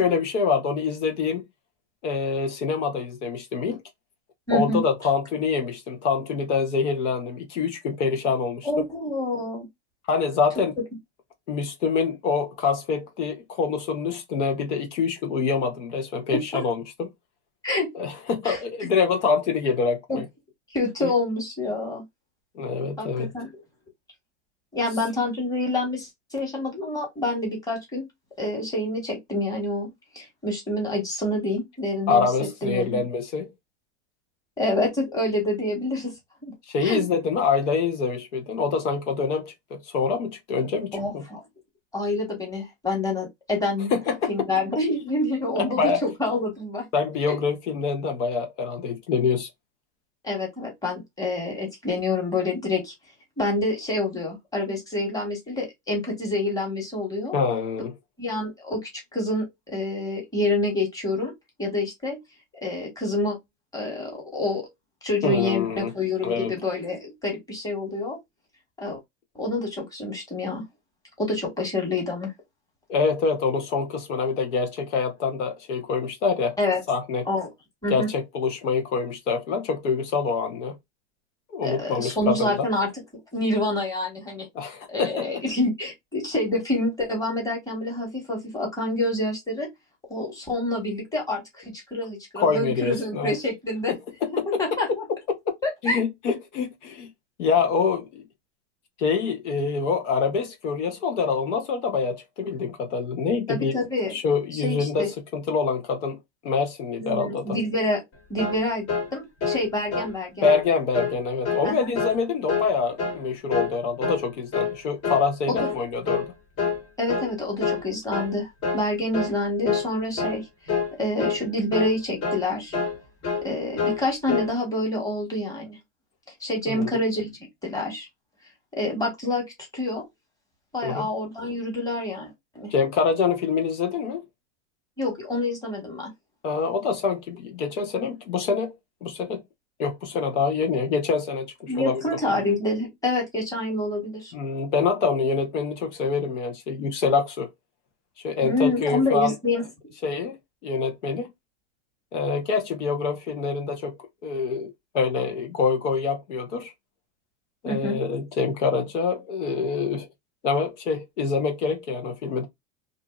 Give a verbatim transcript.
Şöyle bir şey vardı, onu izlediğim, eee, sinemada izlemiştim ilk. Hı Orada hı. da tantuni yemiştim. Tantuniden zehirlendim. iki üç gün perişan olmuştum. O! Hani Çok zaten kötü. Müslüm'ün o kasvetli konusunun üstüne bir de iki üç gün uyuyamadım. Resmen perişan olmuştum. Direkt o tantuni gelir aklıma. Çok kötü olmuş ya. Evet, evet. Hakikaten. Yani ben tantuni zehirlenmesi yaşamadım ama ben de birkaç gün, eee, şeyini çektim yani o Müslüm'ün acısını diyeyim, derinden Arabesk hissettim yani. zehirlenmesi. Evet, öyle de diyebiliriz. Şeyi izledin mi? Ayla'yı izlemiş miydin? O da sanki o dönem çıktı. Sonra mı çıktı? Önce mi çıktı? Of! Ayla da beni benden eden filmlerden biri. Onda da Bayağı. çok ağladım ben. Sen biyografi filmlerinden bayağı herhâlde etkileniyorsun. Evet, evet. Ben, eee, etkileniyorum böyle direkt. Bende şey oluyor, arabesk zehirlenmesi değil de empati zehirlenmesi oluyor. Ha. Bir an o küçük kızın, eee, yerine geçiyorum ya da, işte, eee, kızımı, eee, o çocuğun yerine Hımm. koyuyorum gibi Evet. böyle garip bir şey oluyor. Eee, ona da çok üzülmüştüm ya. O da çok başarılıydı ama. Evet, evet. Onun son kısmına bir de gerçek hayattan da şey koymuşlar ya, Evet. sahne, O Hı hı. gerçek buluşmayı koymuşlar filan. Çok duygusal o an ya. Eee, Unutmamış sonu kadın zaten da. artık nirvana yani hani. Eee, şeyde filmde devam ederken bile hafif hafif akan gözyaşları o sonla birlikte artık hıçkıra hıçkıra, Koy hönküre veriyorsun, hönküre evet. şeklinde. Ya o şey, eee, o arabesk furyası oldu herhâlde. Ondan sonra da bayağı çıktı bildiğim kadarıyla. Neydi Tabii, bir tabii. şu Şey yüzünde işte sıkıntılı olan kadın Mersinliydi herhâlde o Imm, da. Dilbera Dilberay'dı. Şey Bergen, Bergen. Bergen, Bergen evet. Onu Hı ben hı. izlemedim de o bayağı meşhur oldu herhâlde. O da çok izlendi. Şu Farah O Zeynep mi da oynuyordu orada? Evet, evet. O da çok izlendi. Bergen izlendi. Sonra şey, eee, şu Dilberay'ı çektiler. Eee, birkaç tane daha böyle oldu yani. Şey Cem Hımm. Karaca'yı çektiler. Eee, baktılar ki tutuyor. Hı hı. Bayağı oradan yürüdüler yani. Cem Karaca'nın filmini izledin mi? Yok, onu izlemedim ben. Aaa, o da sanki bir geçen sene mi bu sene bu sene yok bu sene daha yeni ya. Geçen sene çıkmış olabilir Yakın o film. tarihte. Evet, geçen yıl olabilir. Hımm, ben hatta onun yönetmenini çok severim yani şey Yüksel Aksu. Şu Hımm, Entelköy'ün onu da falan izleyeyim. şeyi, yönetmeni. Eee, gerçi biyografi filmlerinde çok, eee, öyle goy goy yapmıyordur. Hı hı. Eee, Cem Karaca, eee, ama şey izlemek gerek yani o filmi.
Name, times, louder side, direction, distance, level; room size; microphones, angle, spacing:
voice 1, 0.0-1.4 2.0-3.8 4.5-8.8 10.1-10.7 11.5-17.1 17.9-20.3 21.0-21.1 22.5-23.3 32.1-33.5 36.7-41.3 43.9-44.5 45.6-46.0 46.9-49.5 57.3-57.9 65.2-65.9 66.2-66.5 72.9-76.6 76.9-77.3 77.9-80.8 81.5-82.6 84.5-85.4 92.4-93.3 93.9-94.6 95.3-95.6 95.8-97.1 97.4-98.2 99.0-103.8 104.1-107.6 110.4-116.3 126.7-126.9 130.8-131.1 132.7-134.2 136.4-139.4 139.8-142.0 142.3-142.4 144.3-147.5 148.2-149.3 150.0-150.4 150.6-151.3 152.1-156.7 157.6-160.1 160.4-162.5, left 5 dB, 85° left, 1.0 m, -25 dB
voice 2, 4.5-4.8 8.6-9.7 16.3-16.7 17.6-17.9 18.4-18.9 20.1-20.2 20.7-22.0 23.0-23.5 24.7-28.0 28.4-33.0 34.6-36.1 36.4-36.5 36.8-37.0 40.9-41.4 41.9-43.9 44.3-46.9 47.3-47.4 50.2-52.9 53.4-57.3 58.2-61.3 61.6-62.2 62.6-63.4 63.7-64.7 65.0-68.2 68.8-69.0 69.3-70.6 71.2-72.3 76.6-76.8 77.3-77.5 77.8-78.1 81.6-82.9 83.3-84.5 84.9-89.7 90.1-93.9 94.3-95.0 95.6-96.0 103.5-104.1 104.5-105.1 107.0-108.0 108.3-108.9 109.1-110.5 111.6-111.9 115.5-115.7 117.0-120.5 120.9-122.7 123.4-125.8 126.4-127.3 127.6-128.1 128.7-129.4 129.7-130.0 130.7-132.7 135.0-136.1 141.7-144.3 148.4-149.9 157.6-158.0, left 2 dB, 10° left, 1.3 m, -27 dB
sound 1, 108.4-108.6 108.9-109.1 109.4-109.6 109.9-110.1 110.4-110.7 110.9-111.2 111.5-111.7 112.0-112.2 112.5-112.7 113.0-113.2 113.5-113.7 114.0-114.2 114.5-114.8 115.0-115.3 115.6-115.8 116.1-116.3 116.6-116.8 117.1-117.3 117.6-117.8 118.1-118.3 118.6-118.9 119.1-119.4 119.7-119.9 120.2-120.4 120.7-120.9 121.2-121.4 121.7-122.0 122.2-122.4 122.7-123.0 123.2-123.5 123.8-124.5, left 5 dB, 45° left, 1.4 m, -26 dB
2.7 x 2.5 x 2.3 m
supercardioid pair, 135°, 35 cm